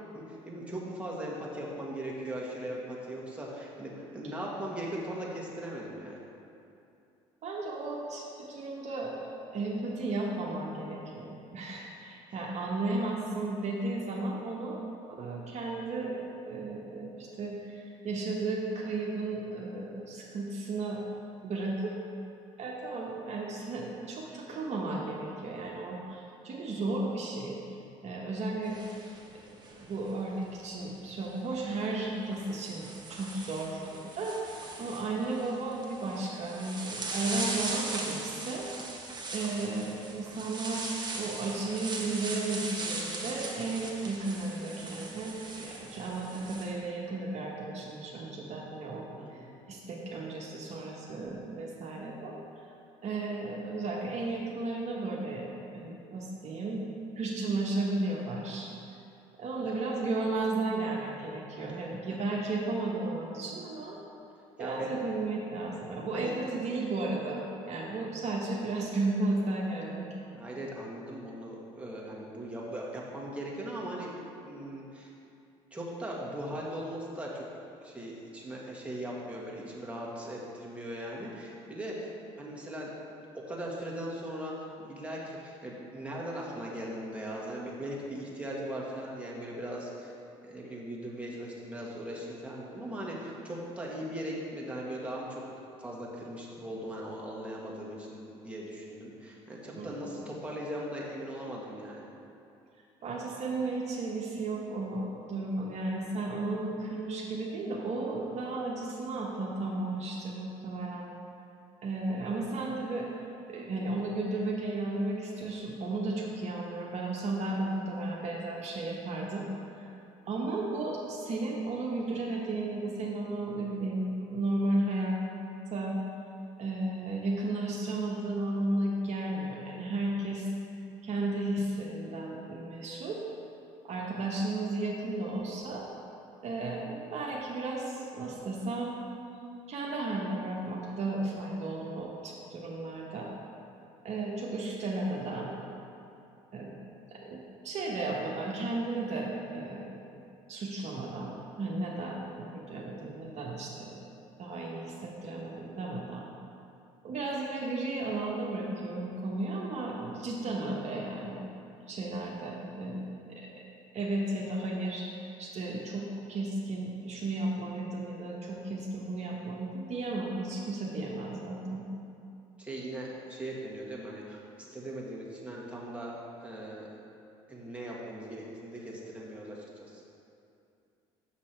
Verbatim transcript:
çok mu fazla empati yapmam gerekiyor, aşırı empati, yoksa hani ne yapmam gerekiyor tam da kestiremedim yani. Bence o tip bir durumda empati yapmaman gerekiyor. Yani anlayamazsın dediğin zaman onu e, kendi e, işte yaşadığı kaybın e, sıkıntısına bırakıp evet tamam yani sen- çok takılmaman gerekiyor yani o çünkü zor bir şey. E, özellikle bu örnek için söylüyorum. Hoş herkes için çok zor da ama anne baba bir başka. Yani anne baba da ikisi e, insanlar bu acıyı dinleyemediklerinde en yakınlarındakilerine ki anlattığım kadarıyla yakın bir arkadaşımmış önceden hani o istek öncesi sonrası vesaire bu. E, özellikle en yakınlarına böyle hani nasıl diyeyim hırçınlaşabiliyorlar. E, Onu da biraz görmezden gelmek gerekiyor. Hani ya belki yapamadın onun için ama Ya biraz e, yapabilmek lazım. Yani bu evet, empati değil bu arada. Yani bu sadece biraz görmezden gelmek. hayır, evet, anladım onu. Ee, hani bu yap, yapmam gerekiyor ama hani mm, çok da bu halde olması da çok şey içime e, şey yapmıyor, böyle içimi rahat ettirmiyor yani. Bir de hani mesela o kadar süreden sonra illaki hani nereden aklına geldi bu beyaz? Hani be- belki bir ihtiyacı var falan diye yani böyle biraz e, ne bileyim güldürmeye çalıştım, biraz uğraşayım falan dedim ama hani çok da iyi bir yere gitmedi. Hani böyle daha mı çok fazla kırmış gibi oldum hani onu anlayamadığım için diye düşündüm. Yani çok da nasıl toparlayacağımı da emin olamadım yani. Bence seninle hiç ilgisi yok o durumun. Yani sen onu kırmış gibi değil de o daha acısını atlatamamıştır muhtemelen. Ee, ama sen tabii e, hani onu güldürmek, eğlendirmek istiyorsun. Onu da çok iyi anlıyorum. Ben olsam ben de muhtemelen benzer bir şey yapardım. Ama bu senin onu güldüremediğin ya da senin onu ne bileyim normal hayatta e, yakınlaştıramadığın anlamına gelmiyor. Yani herkes kendi hislerinden mesul. Arkadaşlığınız yakın da olsa e, belki biraz nasıl desem kendi haline bırakmakta fayda olur o tip durumlarda. E, çok üsttelemeden, e, şey de yapmadan, kendini de e, suçlamadan, hani neden güldüremedim, neden işte daha iyi hissettiremedim demeden. Bu biraz yine gri alanda bırakıyor konuyu ama cidden öyle yani şeylerde. e, evet ya da hayır işte çok keskin şunu yapmalıydın ya da çok keskin bunu yapmalıydın diyemem. Hiç kimse diyemez zaten. Şey yine şeye dönüyor değil mi? Hani hissedemediğimiz için hani tam da e, ne yapmamız gerektiğini de kestiremiyoruz açıkçası.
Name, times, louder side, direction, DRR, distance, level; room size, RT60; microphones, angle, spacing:
voice 1, 0.3-6.2 49.2-49.5 59.6-59.7 64.6-65.0 66.1-66.3 70.3-74.2 74.4-75.1 75.7-77.4 77.8-82.9 83.3-90.1 90.4-95.4 95.8-102.0 172.6-176.9 177.5-180.0, right 1 dB, 10° right, -5 dB, 1.7 m, -39 dB
voice 2, 7.4-9.3 9.5-14.8 15.2-21.0 21.4-21.9 22.6-27.6 28.0-28.8 29.5-38.7 39.3-52.4 53.0-55.4 55.7-56.8 57.2-58.7 59.4-64.0 64.6-70.1 99.7-100.2 103.0-111.1 111.8-113.1 113.5-119.5 119.7-119.9 120.2-125.2 125.7-126.0 126.6-130.5 131.0-133.2 133.8-135.8 136.4-139.0 139.7-143.3 144.0-145.5 146.5-146.7 147.1-147.4 147.6-150.2 150.5-154.0 154.4-156.3 157.0-161.5 161.9-163.0 163.3-163.5 163.9-171.8, right 2 dB, 55° right, -3 dB, 1.1 m, -34 dB
sound 1, 28.6-30.1 31.4-31.6 32.3-46.7, right 3 dB, 30° right, 1.3 m, -39 dB
6.7 x 6.0 x 4.4 m, 2.6 s
supercardioid pair, 75°, 14 cm